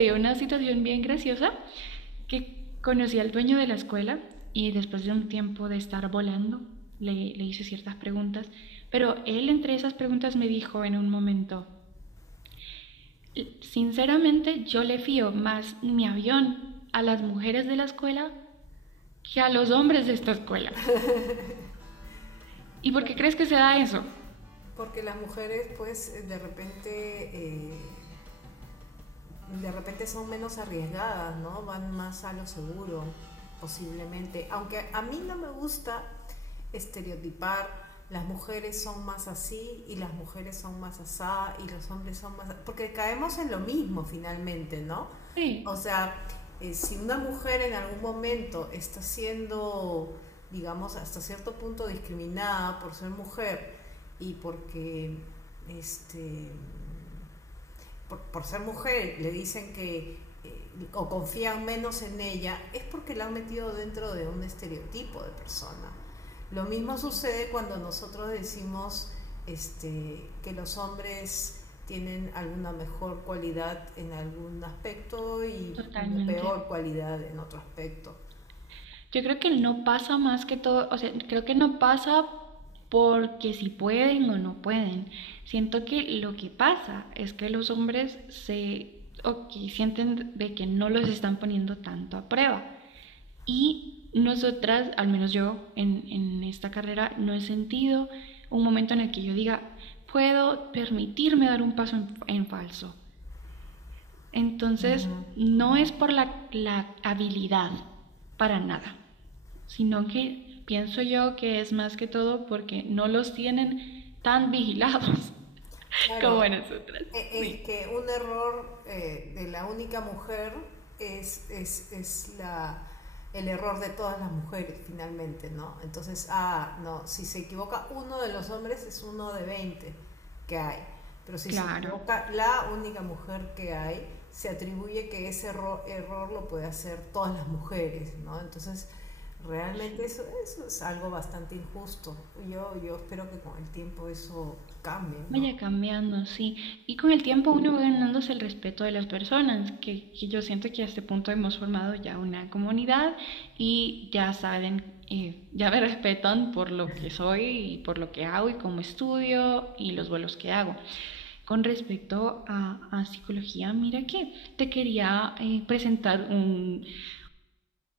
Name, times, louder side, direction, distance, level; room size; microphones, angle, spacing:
voice 1, 0.0-2.0 2.3-2.4 2.8-4.2 4.5-6.6 7.0-11.7 12.6-12.9 13.4-16.5 16.9-18.3 19.2-20.7 22.8-24.1 45.4-45.6 76.0-76.5 78.7-82.3 82.9-88.8 89.2-92.6 93.0-93.1 93.5-93.7 94.1-102.9 104.3-105.1 105.4-107.8 108.4-108.9 109.7-110.4 110.7-113.9 114.2-115.3 115.9-117.0 117.4-117.5 131.5-132.0 145.3-154.8 155.1-167.3, right 6 dB, 85° right, 0.4 m, -27 dB
sound 1, 19.5-35.3, equal, 10° right, 1.1 m, -51 dB
voice 2, 20.7-21.7 22.0-22.6 23.0-23.1 24.8-28.2 28.6-28.9 29.2-33.2 33.6-78.4 89.2-89.3 103.3-104.4 104.7-105.9 115.7-116.5 117.1-145.5 155.1-155.2 156.8-157.1, left 2 dB, 15° left, 0.5 m, -35 dB
11.5 x 4.5 x 6.5 m
head